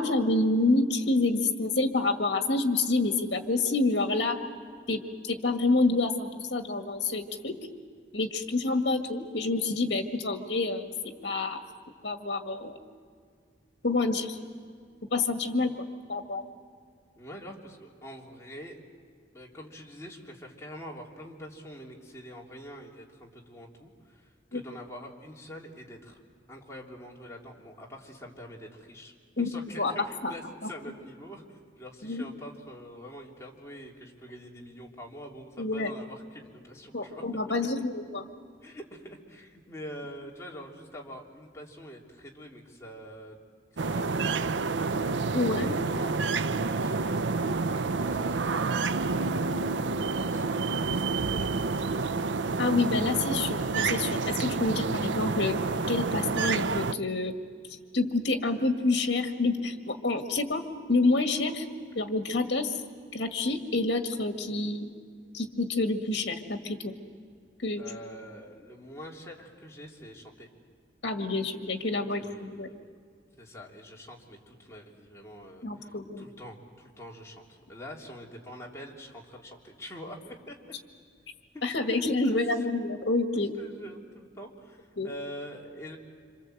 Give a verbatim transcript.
J'avais une mini crise existentielle par rapport à ça. Je me suis dit, mais c'est pas possible. Genre là, t'es t'es pas vraiment doué à cent pour cent dans un seul truc, mais tu touches un peu à tout. Et je me suis dit, bah écoute, en vrai, euh, c'est pas, faut pas avoir, euh, comment dire, faut pas se sentir mal, quoi, par rapport à ça. Ouais, non, parce qu'en vrai, bah, comme tu disais, je préfère carrément avoir plein de passions mais n'exceller en rien et être un peu doué en tout, que d'en avoir une seule et d'être incroyablement doué là-dedans. Bon, à part si ça me permet d'être riche. Soit que Bon, à part ça. là, c'est un autre niveau. Genre, si je suis un peintre euh, vraiment hyper doué et que je peux gagner des millions par mois, bon, ça me va d'en Ouais. avoir qu'une de passion, Bon, tu on vois. va pas dire non, quoi. Mais euh, tu vois, genre, juste avoir une passion et être très doué, mais que ça, ça te prenne pas trop de temps, Ouais. Ah oui, ben là, c'est sûr. Là, c'est sûr. Est-ce que tu peux me dire, par exemple, quel passe-temps il peut te, te coûter un peu plus cher? Le- Bon, oh, tu sais quoi? Le moins cher, genre le gratos, gratuit, et l'autre euh, qui, qui coûte le plus cher, d'après toi. Que tu... Euh, le moins cher que j'ai, c'est chanter. Ah oui, bien sûr, il n'y a que la voix qui... Ouais. C'est ça, et je chante, mais toute ma vie, vraiment, euh, Non, trop tout le bien. temps, tout le temps, je chante. Là, si on n'était pas en appel, je serais en train de chanter, tu vois. Avec la voix, la... Ok. Je te jure, tout le temps. Euh, et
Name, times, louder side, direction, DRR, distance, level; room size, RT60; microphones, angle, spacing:
voice 1, 0.0-4.4 4.9-7.5 8.1-11.6 12.0-12.8 13.8-14.4 15.1-16.4 24.5-24.6 29.4-29.5 29.8-29.9 30.2-30.3 32.0-32.2 35.6-35.9 36.9-38.3 45.3-45.7 52.6-55.6 55.9-57.3 57.9-60.6 60.9-61.6 61.9-62.8 63.1-64.9 65.3-66.9 67.6-67.8 71.0-72.7 75.6-76.2 81.6-83.5 85.0-85.1, left 3 dB, 70° left, 5 dB, 1.8 m, -28 dB
voice 2, 17.1-18.8 19.3-26.2 26.5-37.2 38.6-43.4 43.9-44.9 45.6-52.2 67.8-70.5 72.2-72.8 73.4-80.5 81.5-82.4 83.6-86.0, equal, 15° left, -2 dB, 3.4 m, -45 dB
sound 1, 43.8-56.9, right 4 dB, 85° right, 0.6 m, -29 dB
sound 2, 48.9-52.5, left 5 dB, 65° right, 3.4 m, -43 dB
27.5 x 26.5 x 7.9 m, 2.1 s
head